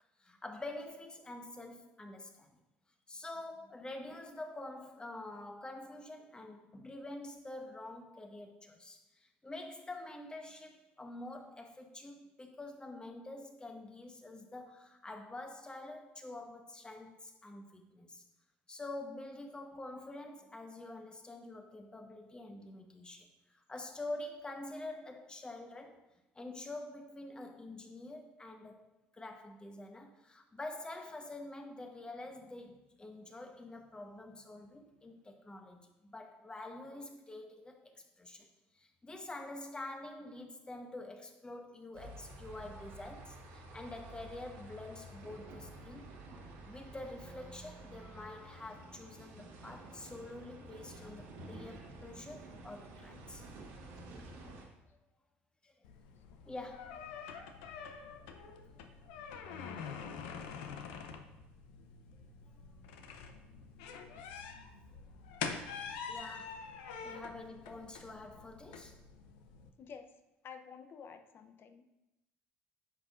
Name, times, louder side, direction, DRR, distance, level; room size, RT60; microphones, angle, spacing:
voice 1, 0.2-2.5 3.1-18.2 18.7-26.0 26.3-28.9 29.1-38.5 38.7-46.1 46.3-53.5 55.6-55.7 56.4-57.1 58.8-58.9 64.9-65.7 66.1-66.6 67.0-69.0, left 2 dB, 15° left, 4 dB, 1.1 m, -47 dB
sound 1, 41.9-54.6, right 2 dB, 80° right, 1.4 m, -51 dB
sound 2, 55.8-69.7, left 6 dB, 85° left, 0.6 m, -46 dB
voice 2, 69.8-70.1 70.4-71.9, left 6 dB, 50° left, 7 dB, 0.7 m, -50 dB
9.5 x 6.2 x 2.5 m, 0.95 s
supercardioid pair, 80°, 5 cm